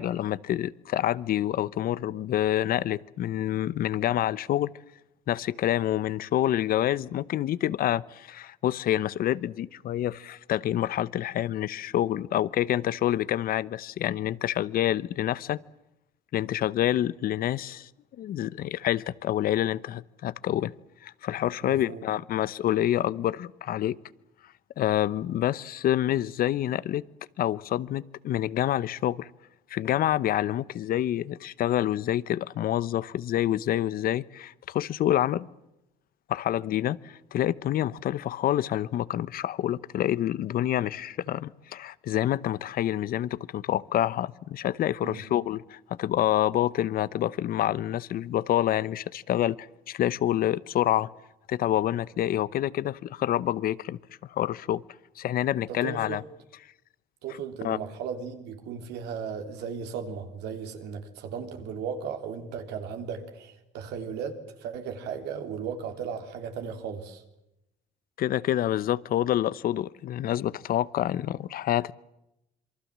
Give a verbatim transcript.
لما ت- تعدي أو تمر بنقلة من من جامعة لشغل، نفس الكلام، ومن شغل لجواز، ممكن دي تبقى. بص، هي المسؤوليات بتزيد شوية في تغيير مرحلة الحياة من الشغل، أو كده كده أنت الشغل بيكمل معاك، بس يعني إن أنت شغال لنفسك، اللي أنت شغال لناس ز- عيلتك أو العيلة اللي أنت هت- هتكونها. فالحوار شوية بيبقى مسؤولية أكبر عليك. آم، بس مش زي نقلة أو صدمة من الجامعة للشغل. في الجامعة بيعلموك ازاي تشتغل، وازاي تبقى موظف، وازاي وازاي وازاي بتخش سوق العمل، مرحلة جديدة، تلاقي الدنيا مختلفة خالص عن اللي هما كانوا بيشرحوا لك. تلاقي الدنيا مش مش زي ما انت متخيل، مش زي ما انت كنت متوقعها. مش هتلاقي فرص شغل، هتبقى باطل، هتبقى في مع الناس البطالة، يعني مش هتشتغل، مش هتلاقي شغل بسرعة، هتتعب عقبال ما تلاقي. هو كده كده في الآخر ربك بيكرم في حوار الشغل، بس احنا هنا انت بنتكلم على تقصد تقصد ان آه. المرحلة دي بيكون فيها زي صدمة، زي س- انك اتصدمت بالواقع، او انت كان عندك تخيلات فاكر حاجة والواقع طلع حاجة تانية خالص. كده كده بالظبط، هو ده اللي أقصده. الناس بتتوقع إنه الحياة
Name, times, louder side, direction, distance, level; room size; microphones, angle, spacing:
voice 1, 0.0-4.7 5.3-15.6 16.3-17.9 18.2-20.7 21.0-24.0 24.8-27.0 27.4-29.3 29.7-35.5 36.3-51.1 51.5-54.0 54.3-54.8 55.2-56.2 57.6-57.8 68.2-71.9, left 12 dB, 60° left, 0.9 m, -27 dB
voice 2, 21.6-22.0 45.0-45.2 55.7-56.2 57.2-67.2, right 6 dB, 85° right, 3.4 m, -36 dB
27.5 x 23.5 x 7.4 m
cardioid pair, 110°, 17 cm